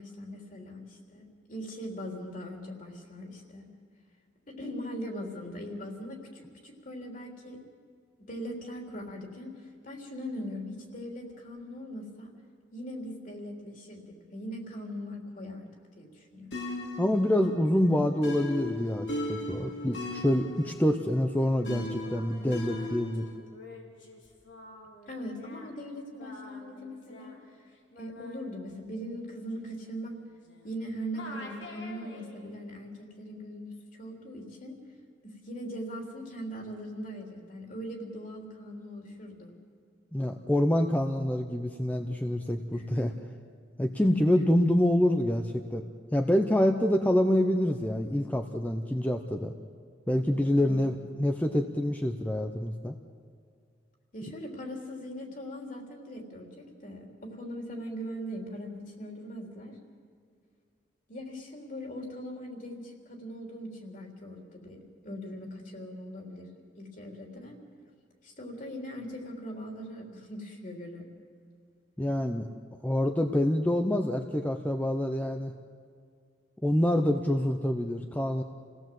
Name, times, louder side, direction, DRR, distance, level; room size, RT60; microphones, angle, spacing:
voice 1, 0.0-3.7 4.5-7.6 8.3-12.3 12.7-15.7 16.0-16.6 25.1-27.4 28.0-30.2 30.6-34.8 35.2-39.6 42.7-43.1 50.5-51.0 54.1-59.8 61.1-66.5 66.8-67.6 68.2-71.1, equal, 45° left, 1 dB, 3.5 m, -40 dB
sound 1, 16.5-23.4, left 1 dB, 70° left, 2.9 m, -38 dB
voice 2, 17.0-23.3 40.1-43.1 43.8-45.8 46.1-49.5 50.1-52.9 72.0-72.5 72.8-75.5 76.6-78.4, left 1 dB, 10° left, 4 dB, 0.7 m, -26 dB
Singing, 21.8-30.8 31.1-32.5, left 2 dB, 90° left, 4.1 m, -49 dB
28.5 x 17.5 x 7.7 m, 2.2 s
head